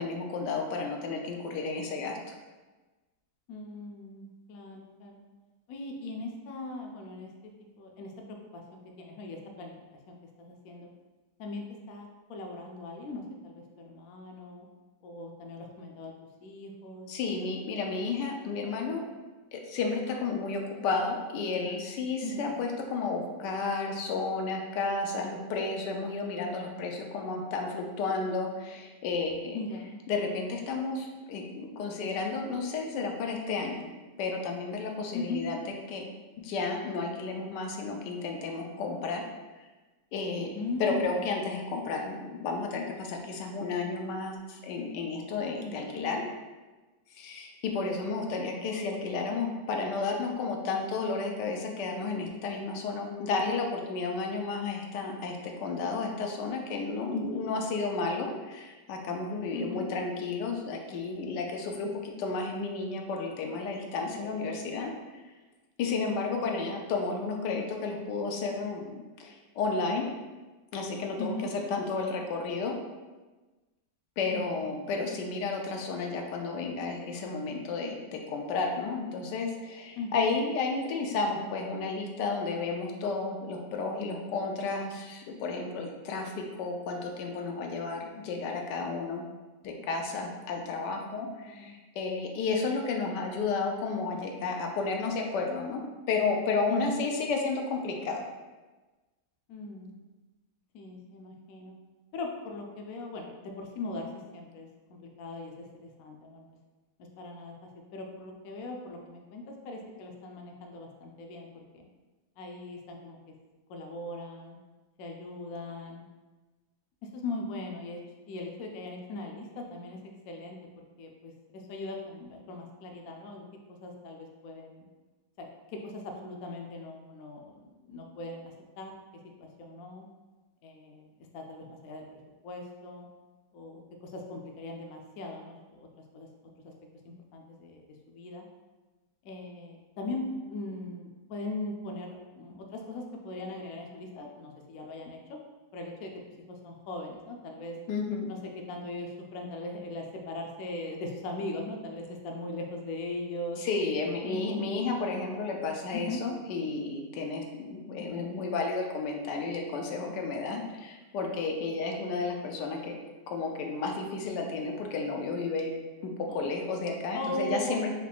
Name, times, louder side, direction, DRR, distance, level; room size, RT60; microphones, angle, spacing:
voice 1, 0.0-2.2 17.1-19.0 19.5-29.6 30.1-33.8 34.2-35.6 35.9-36.1 36.4-39.2 39.6-39.7 40.1-40.5 40.8-46.2 47.1-64.9 65.8-70.1 70.7-72.8 74.2-89.3 89.6-95.8 96.1-98.2 147.9-148.3 153.6-162.9 163.3-165.7 166.0-167.9, left 4 dB, 85° left, 2 dB, 1.2 m, -32 dB
voice 2, 3.5-5.2 5.7-7.5 7.8-8.1 8.5-9.7 10.1-10.9 11.4-14.7 15.0-16.1 16.4-17.1 22.2-22.7 29.5-30.0 35.1-35.4 40.5-41.1 45.6-46.0 57.1-57.6 59.5-59.8 66.0-66.1 71.2-71.5 74.3-74.6 80.0-80.3 90.6-91.8 96.7-97.0 99.5-100.0 100.7-101.8 102.1-104.1 104.3-106.6 107.2-111.8 112.4-113.3 113.7-114.6 115.0-116.0 117.0-118.0 118.3-120.0 120.3-123.4 123.8-124.8 125.4-125.5 125.8-128.9 129.4-130.1 130.6-131.1 131.3-132.2 132.4-133.1 133.5-135.9 136.1-136.3 136.6-136.7 137.0-138.5 139.2-145.4 145.7-146.1 146.5-147.8 148.3-148.4 148.7-153.6 154.2-154.9 155.9-156.2 166.3-166.5 167.1-167.8, left 2 dB, 70° left, 2 dB, 0.9 m, -39 dB
4.7 x 2.4 x 3.4 m, 1.2 s
omnidirectional pair, 1.8 m